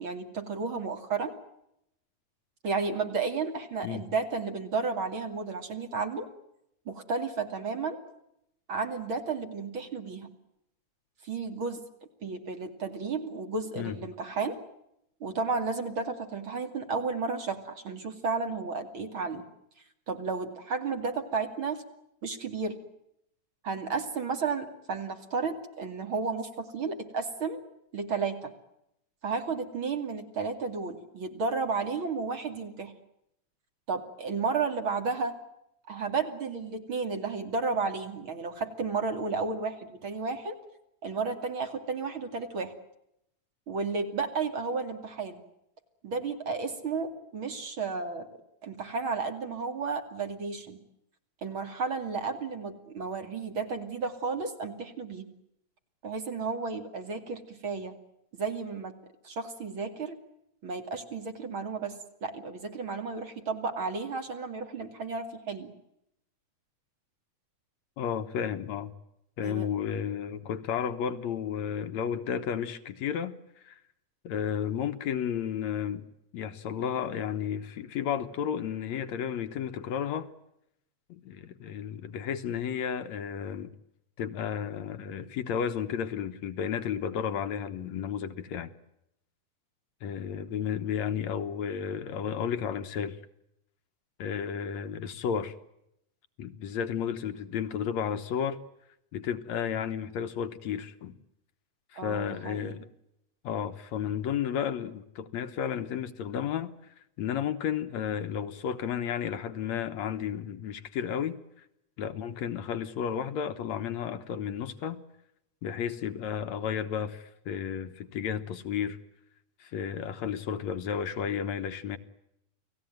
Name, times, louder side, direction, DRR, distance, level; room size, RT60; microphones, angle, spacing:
voice 1, 0.0-1.3 2.6-6.3 6.9-8.0 8.7-10.3 11.2-11.8 12.2-14.6 15.2-19.4 20.1-21.8 22.2-22.8 23.6-27.6 27.9-28.5 29.2-32.9 33.9-35.4 35.9-40.6 41.0-42.7 43.7-45.4 46.0-48.3 48.6-50.8 51.4-55.3 56.0-57.9 58.3-58.9 59.2-60.2 60.6-65.7 69.4-69.7 101.9-102.7, right 4 dB, 45° right, 6 dB, 3.1 m, -33 dB
voice 2, 68.0-68.9 69.4-73.4 73.6-73.8 74.2-76.1 76.3-80.3 81.1-83.7 84.2-88.7 90.0-93.2 94.2-95.5 96.4-98.6 99.1-101.1 101.9-102.9 103.4-106.7 107.2-111.7 112.0-115.0 115.6-119.0 119.6-122.0, left 8 dB, 70° left, 9 dB, 2.3 m, -32 dB
29.5 x 19.0 x 9.2 m, 0.80 s
omnidirectional pair, 3.5 m